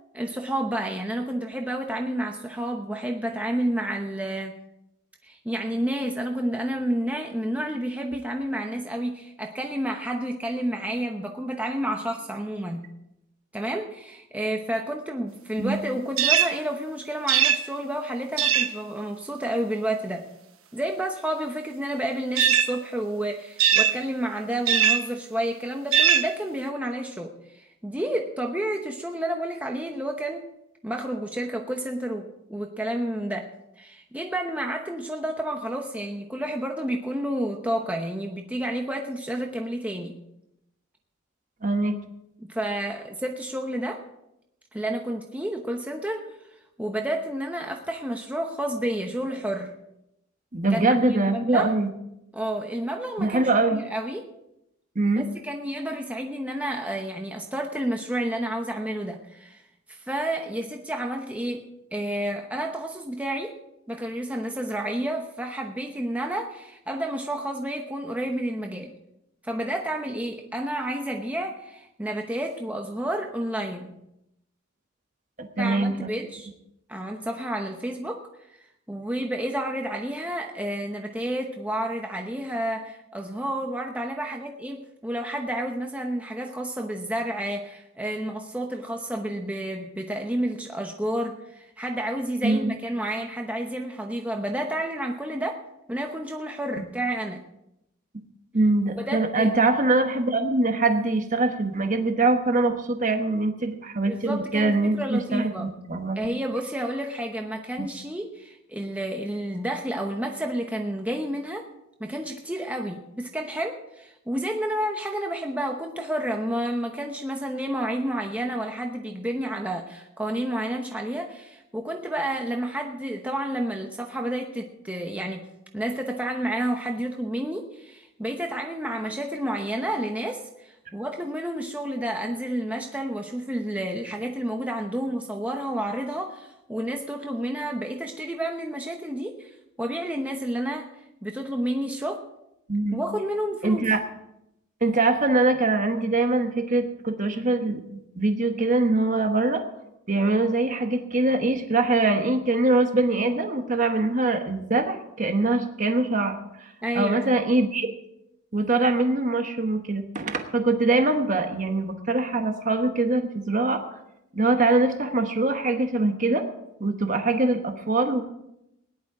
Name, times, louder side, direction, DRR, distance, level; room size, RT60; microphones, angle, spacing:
voice 1, 0.1-4.5 5.2-12.8 13.5-20.2 20.7-30.5 30.8-33.5 33.8-40.2 42.4-44.0 44.7-46.3 46.8-49.7 50.7-51.7 52.3-54.3 55.2-59.6 59.9-61.6 61.9-63.6 63.9-68.9 69.4-74.0 75.6-76.5 76.9-78.2 78.5-78.6 78.9-95.6 95.9-97.4 99.0-99.5 104.1-105.7 106.2-111.7 112.0-125.4 125.7-140.9 141.2-142.2 142.9-143.9 156.8-157.3, right 1 dB, 5° right, 2 dB, 0.9 m, -30 dB
sound 1, 16.2-16.5 17.3-17.6 18.4-18.7 22.4-22.7 23.6-24.0 24.7-25.0 25.9-26.3, right 8 dB, 85° right, 1.2 m, -19 dB
voice 2, 41.6-42.0 50.5-51.9 53.2-53.8 54.9-55.3 75.4-75.9 84.2-84.3 92.4-92.7 98.5-106.2 107.8-107.9 142.7-143.0 143.6-144.0 144.8-149.6 150.1-157.9 158.5-163.8 164.3-166.4 166.8-168.2, right 2 dB, 40° right, 6 dB, 1.1 m, -23 dB
18.0 x 11.0 x 4.8 m, 0.84 s
head